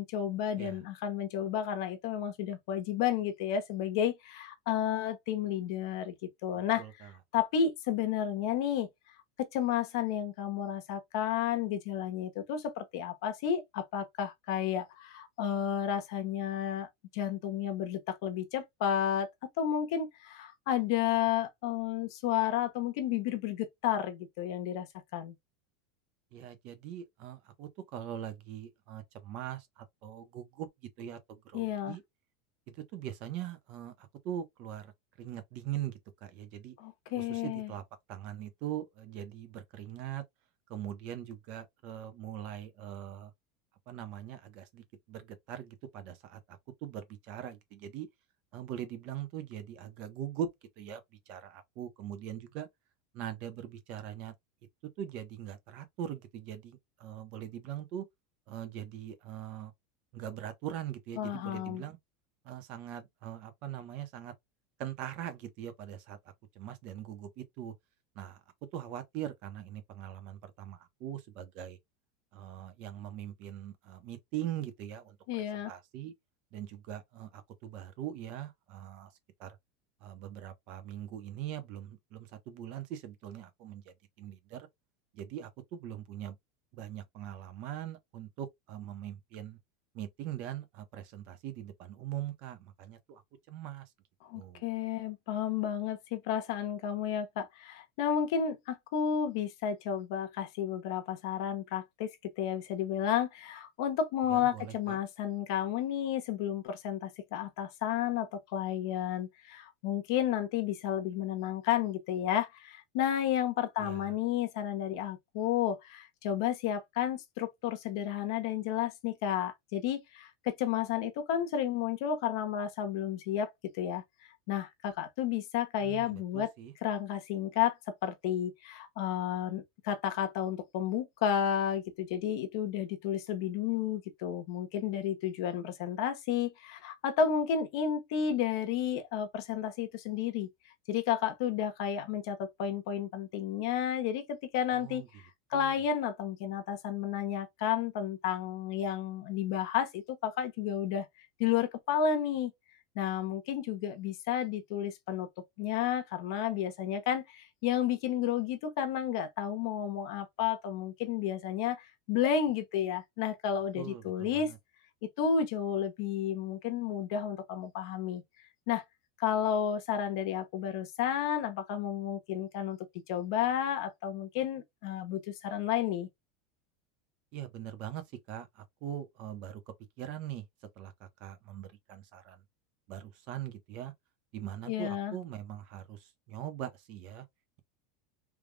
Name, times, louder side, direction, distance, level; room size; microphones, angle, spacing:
voice 1, 0.0-6.1 6.4-6.8 7.3-8.9 9.5-19.3 19.6-24.9 25.1-25.3 31.5-31.9 36.8-37.7 61.2-61.8 75.3-75.7 94.2-124.0 124.5-126.5 126.8-140.5 140.9-145.2 145.5-151.1 151.4-152.5 152.9-155.3 155.6-164.5 165.2-168.2 168.7-168.8 169.2-172.8 173.1-176.1 184.7-185.2, left 9 dB, 70° left, 1.0 m, -32 dB
voice 2, 6.8-7.1 26.3-30.7 31.0-32.0 32.7-34.9 35.2-35.9 36.2-36.7 37.1-37.8 38.1-40.2 40.7-43.3 43.9-48.1 48.5-50.5 50.8-51.0 51.3-52.7 53.1-54.3 55.0-58.0 58.5-59.7 60.1-62.0 62.4-64.3 64.8-66.2 66.5-67.7 68.1-68.4 68.7-71.8 72.3-76.1 76.5-79.1 79.4-79.6 80.0-84.7 85.1-86.4 86.7-89.6 89.9-93.2 93.5-93.8 94.3-94.6 104.3-105.0 113.8-114.1 125.8-126.7 144.7-145.1 145.5-145.8 163.7-164.6 177.3-179.6 180.0-180.4 180.8-182.4 182.9-183.9 184.3-187.2, right 11 dB, 50° right, 1.1 m, -41 dB
3.5 x 3.3 x 2.3 m
supercardioid pair, 145°, 3 cm